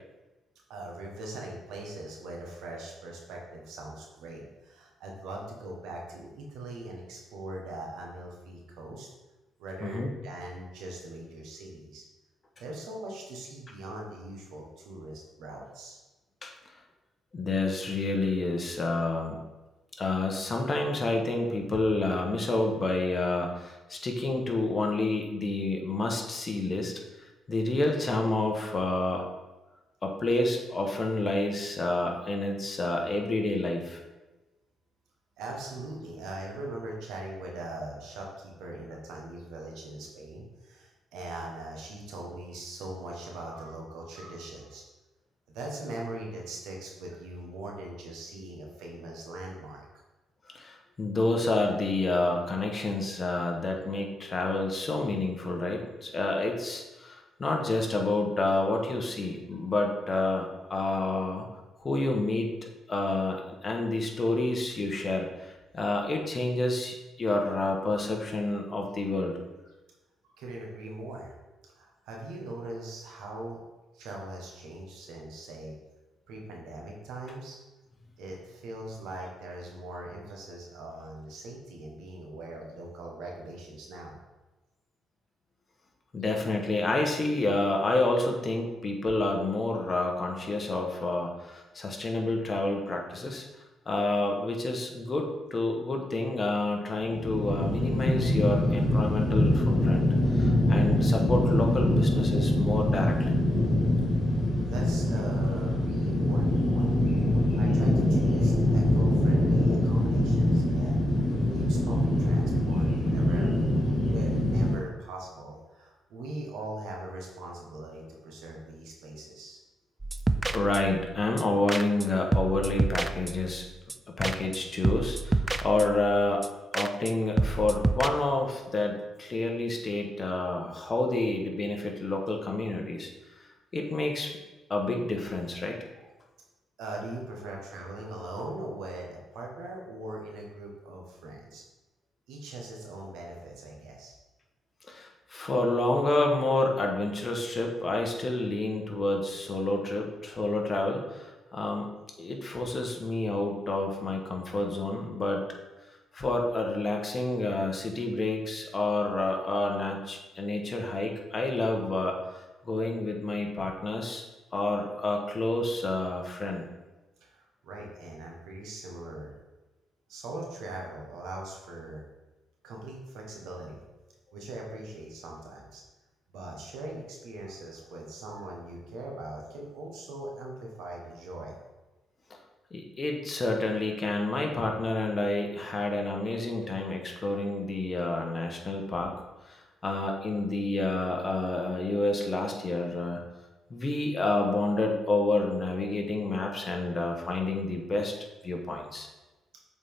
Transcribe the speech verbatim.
Uh, revisiting places with a fresh perspective sounds great. I'd love to go back to Italy and explore the Amalfi Coast rather Hmm. than just the major cities. There's so much to see beyond the usual tourist routes. There's really is. Uh, uh, sometimes I think people uh, miss out by uh, sticking to only the must see list. The real charm of uh, a place often lies uh, in its uh, everyday life. Absolutely. I remember chatting with a shopkeeper in a tiny village in Spain, and uh, she told me so much about the local traditions. That's a memory that sticks with you more than just seeing a famous landmark. Those are the uh, connections uh, that make travel so meaningful, right? Uh, it's not just about uh, what you see, but uh, uh, who you meet uh, and the stories you share. Uh, it changes your uh, perception of the world. Couldn't agree more. Have you noticed how travel has changed since, say, pre pandemic times? It feels like there is more emphasis on safety and being aware of local regulations now. Definitely. I see. Uh, I also think people are more uh, conscious of uh, sustainable travel practices, uh, which is good to good thing. Uh, trying to uh, minimize your environmental footprint and support local businesses more directly. That's a really important point. I try to choose eco friendly accommodations and use public transport whenever, whenever possible. We all have a responsibility to preserve these places. Right. I'm avoiding uh, overly packages, package tours, or uh, opting for one of that clearly state uh, how they benefit local communities. It makes a big difference, right? Uh, do you prefer traveling alone with a partner or in a group of friends? Each has its own benefits, I guess. For longer, more adventurous trip, I still lean towards solo trip, solo travel. Um, it forces me out of my comfort zone, but for a relaxing uh, city breaks or uh, a, nat- a nature hike, I love uh, going with my partners or a close uh, friend. Right, and I'm pretty similar. Solo travel allows for complete flexibility, which I appreciate sometimes. But sharing experiences with someone you care about can also amplify the joy. It certainly can. My partner and I had an amazing time exploring the uh, national park uh, in the uh, uh, U S last year. Uh, we uh, bonded over navigating maps and uh, finding the best viewpoints.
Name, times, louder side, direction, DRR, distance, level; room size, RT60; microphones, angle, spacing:
voice 1, 0.7-9.1 9.6-12.0 12.6-16.0 35.4-44.8 45.5-49.8 70.4-71.4 71.7-73.6 73.9-75.7 76.3-77.6 78.2-84.2 104.6-107.0 107.6-111.1 111.5-119.6 135.9-136.1 136.8-141.6 142.3-144.2 167.2-169.4 170.1-172.0 172.6-173.8 174.3-175.8 176.3-181.6, right 2 dB, 90° right, 0 dB, 1.4 m, -41 dB
voice 2, 9.8-10.1 16.4-16.5 17.3-19.4 20.0-27.0 27.5-29.2 30.0-34.0 50.5-61.5 61.8-62.5 62.9-69.4 86.1-93.5 93.9-103.4 120.5-123.6 124.2-126.4 126.7-133.1 133.7-134.3 134.7-135.8 144.9-151.9 152.2-155.4 156.1-162.2 162.6-164.2 164.5-166.6 182.7-189.1 189.4-189.6 189.8-193.2 193.7-198.1 198.4-199.1, left 2 dB, 35° left, 2 dB, 1.2 m, -29 dB
sound 1, 97.1-114.8, left 1 dB, 60° left, 1.8 m, -24 dB
sound 2, 120.0-121.0 121.4-121.5 121.7-122.1 122.3-123.5 123.9-124.0 124.2-124.6 124.8-126.1 126.4-126.5 126.7-127.1 127.4-128.1, right 2 dB, 20° right, 0.3 m, -28 dB
7.2 x 4.3 x 3.6 m, 1.1 s
cardioid pair, 90°, 0 cm